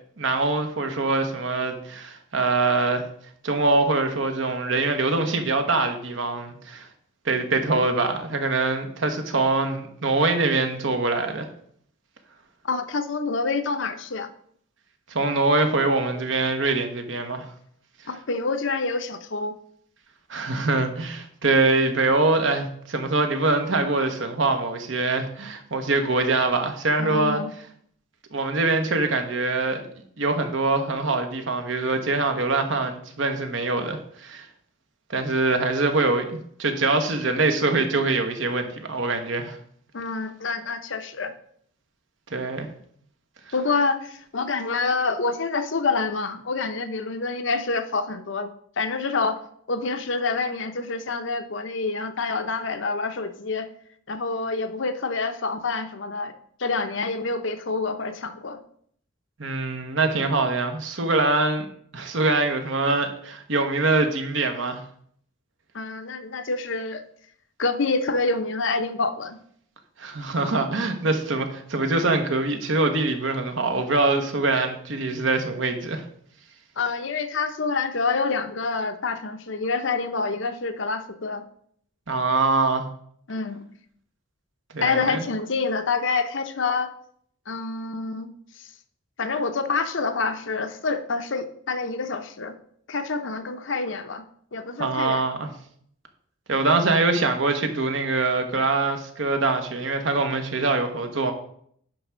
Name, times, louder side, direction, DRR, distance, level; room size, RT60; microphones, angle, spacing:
voice 1, 0.2-3.1 3.4-6.9 7.2-11.5 15.1-17.5 20.3-27.4 28.3-29.8 30.2-34.5 35.1-39.6 42.3-42.7 59.4-61.7 61.9-64.8 70.0-76.0 82.1-82.9 84.7-85.2 94.8-95.5 96.5-101.3, right 3 dB, 65° right, 6 dB, 1.1 m, -24 dB
voice 2, 12.6-14.3 18.1-19.5 27.0-27.5 39.9-41.3 43.5-48.5 48.8-49.4 49.7-53.7 54.1-56.3 56.6-58.6 65.7-67.0 67.6-69.4 76.8-81.4 83.3-83.6 84.8-86.9 87.5-88.3 88.6-88.7 89.2-92.5 92.9-94.2 94.5-95.2, left 4 dB, 65° left, 9 dB, 0.7 m, -27 dB
10.5 x 3.5 x 6.2 m, 0.64 s
head